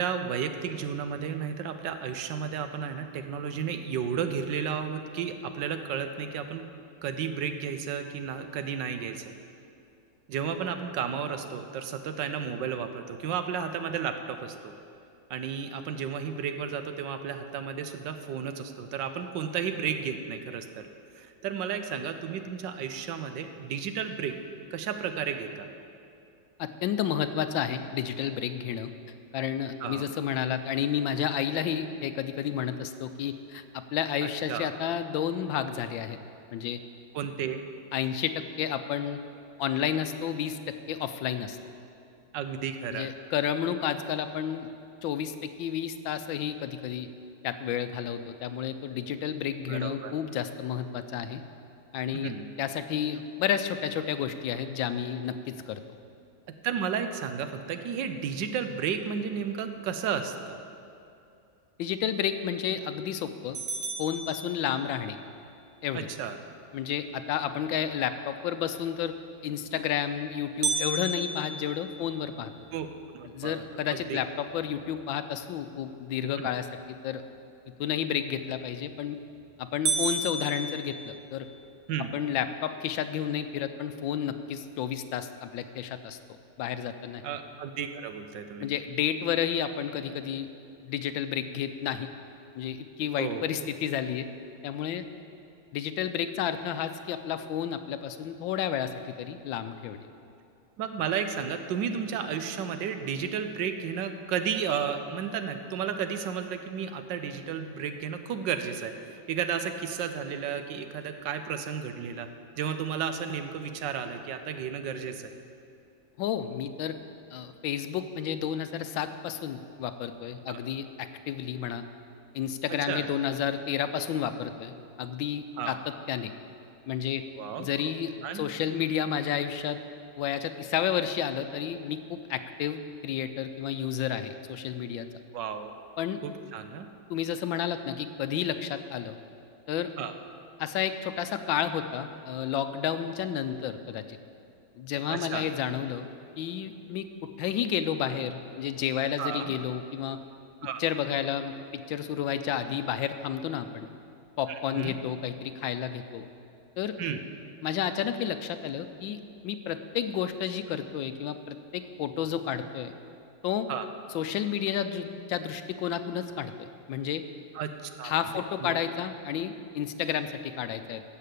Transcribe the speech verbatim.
त्या वैयक्तिक जीवनामध्ये नाहीतर आपल्या आयुष्यामध्ये आपण आहे ना टेक्नॉलॉजीने एवढं घेरलेलो आहोत की आपल्याला कळत नाही की आपण कधी ब्रेक घ्यायचं की ना कधी नाही घ्यायचं. जेव्हा पण आपण कामावर असतो तर सतत आहे ना मोबाईल वापरतो किंवा आपल्या हातामध्ये लॅपटॉप असतो आणि आपण जेव्हाही ब्रेकवर जातो तेव्हा आपल्या हातामध्ये सुद्धा फोनच असतो, तर आपण कोणताही ब्रेक घेत नाही खरंच तर. तर मला एक सांगा, तुम्ही तुमच्या आयुष्यामध्ये डिजिटल ब्रेक कशा प्रकारे घेता? अत्यंत महत्त्वाचं आहे डिजिटल ब्रेक घेणं. कारण तुम्ही हां. जसं म्हणालात आणि मी माझ्या आईलाही हे कधी-कधी म्हणत असतो, की आपल्या अच्छा. आयुष्याचे आता दोन भाग झाले आहेत. म्हणजे कोणते? ऐंशी टक्के आपण ऑनलाईन असतो, वीस टक्के ऑफलाईन असतो. अगदी म्हणजे खरं. करमणूक आजकाल आपण चोवीस पैकी वीस तासही कधी-कधी त्यात वेळ घालवतो. त्यामुळे तो डिजिटल ब्रेक घेणं बरोबर. खूप जास्त महत्त्वाचं आहे आणि हं. त्यासाठी बऱ्याच छोट्या-छोट्या गोष्टी आहेत, ज्या मी नक्कीच करतो. तर मला एक सांगा फक्त, की हे डिजिटल ब्रेक म्हणजे नेमकं कसं असतं? डिजिटल ब्रेक म्हणजे अगदी सोपं, फोनपासून लांब राहणे एवढंच. अच्छा. म्हणजे आता आपण काय लॅपटॉपवर बसून तर Instagram, YouTube एवढं नाही पाहत जेवढं फोनवर पाहतो. हो. जर कदाचित अगदी. लॅपटॉपवर YouTube पाहत असू खूप दीर्घ हं. काळासाठी तर तिथूनही ब्रेक घेतला पाहिजे. पण आपण फोनचं उदाहरण जर घेतलं तर हं. आपण लॅपटॉप खिशात घेऊन नाही फिरत, पण फोन नक्कीच चोवीस तास आपल्या खिशात असतो बाहेर अ, जातानाही. अगदी खरं बोलताय तुम्ही. म्हणजे डेटवरही आपण कधी-कधी डिजिटल ब्रेक घेत नाही. म्हणजे इतकी हो. वाईट परिस्थिती झाली आहे. त्यामुळे डिजिटल ब्रेकचा अर्थ हाच, की आपला फोन आपल्यापासून थोड्या वेळासाठी तरी लांब ठेवणे. मग मला एक सांगा, तुम्ही तुमच्या आयुष्यामध्ये डिजिटल ब्रेक घेणं कधी अ, म्हणतात ना, तुम्हाला कधी समजलं की मी आता डिजिटल ब्रेक घेणं खूप गरजेचं आहे? एखादा असा किस्सा झालेला की एखादा काय प्रसंग घडलेला, जेव्हा तुम्हाला असं नेमकं विचार आला की आता घेणं गरजेचं आहे? हो, मी तर अ, Facebook म्हणजे दोन हजार सात पासून वापरतोय. अगदी ॲक्टिव्हली म्हणा. Instagram अच्छा. हे दोन हजार तेरा पासून वापरतोय. अगदी हां. सातत्याने. म्हणजे वॉव! जरी छान. सोशल मीडिया माझ्या आयुष्यात वयाच्या तिसाव्या वर्षी आलं, तरी मी खूप ॲक्टिव्ह क्रिएटर किंवा युजर आहे सोशल मीडियाचा. वॉव! पण खूप छान हां. तुम्ही जसं म्हणालात ना, की कधी लक्षात आलं, तर हां. असा एक छोटासा काळ होता अ, लॉकडाऊनच्या नंतर कदाचित. जेव्हा मला अच्छा. हे जाणवलं, की मी कुठेही गेलो बाहेर, म्हणजे जेवायला जरी हां. गेलो किंवा हां. पिक्चर बघायला पिक्चर सुरू व्हायच्या आधी बाहेर थांबतो ना आपण, पॉपकॉर्न हं. घेतो, काहीतरी खायला घेतो. तर हं. माझ्या अचानक हे लक्षात आलं, की मी प्रत्येक गोष्ट जी करतोय किंवा प्रत्येक फोटो जो काढतोय, तो हां. सोशल मीडियाच्या दृ च्या दृष्टिकोनातूनच काढतोय. म्हणजे अच्छा. हा फोटो काढायचा आणि Instagramसाठी काढायचा आहे.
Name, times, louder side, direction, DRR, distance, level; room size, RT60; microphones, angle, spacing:
voice 1, 0.0-6.7 7.0-9.3 10.3-14.7 15.3-20.9 21.1-24.3 24.7-25.7 29.8-30.1 34.2-34.7 37.1-37.6 42.3-43.1 49.7-50.1 52.1-52.5 56.5-60.6 65.9-66.4 72.7-72.9 73.1-73.6 73.9-74.2 76.3-76.5 81.9-82.1 87.2-88.7 93.2-93.4 100.8-112.3 112.6-115.3 120.5-120.6 122.9-123.1 125.6-125.8 127.3-127.7 128.2-128.5 135.3-135.7 136.2-136.9 140.0-140.1 145.1-145.5 149.2-149.5 150.6-150.8 154.5-155.0 157.0-157.2 163.7-163.9 167.5-168.2 168.6-168.8, right 7 dB, 75° right, 8 dB, 1.4 m, -33 dB
voice 2, 26.6-28.9 29.3-33.6 33.9-36.2 36.5-36.8 37.9-39.2 39.6-41.6 42.9-44.7 45.0-47.1 47.4-51.4 51.9-55.8 61.8-63.6 64.0-65.2 65.8-66.1 66.7-69.1 69.4-72.5 73.3-77.2 77.8-79.2 79.6-81.5 82.1-86.2 86.6-87.2 88.6-90.5 90.8-92.1 92.5-94.2 94.6-95.0 95.7-100.0 116.2-117.0 117.3-121.8 122.3-126.3 126.9-127.2 127.6-129.8 130.2-135.1 136.0-136.2 137.1-139.2 139.7-139.9 140.6-144.2 144.8-146.1 146.4-147.1 147.4-150.2 150.8-153.9 154.4-156.3 156.8-157.0 157.6-162.9 163.4-163.7 164.1-167.2 168.0-171.0, left 9 dB, 85° left, 10 dB, 1.4 m, -31 dB
sound 1, 63.5-65.1 70.6-72.8 73.3-73.4 73.9-74.0 74.6-75.0 78.6-79.0 79.4-79.5 79.9-81.6, right 3 dB, 40° right, 1.1 m, -32 dB
14.5 x 5.8 x 8.3 m, 2.6 s
omnidirectional pair, 2.1 m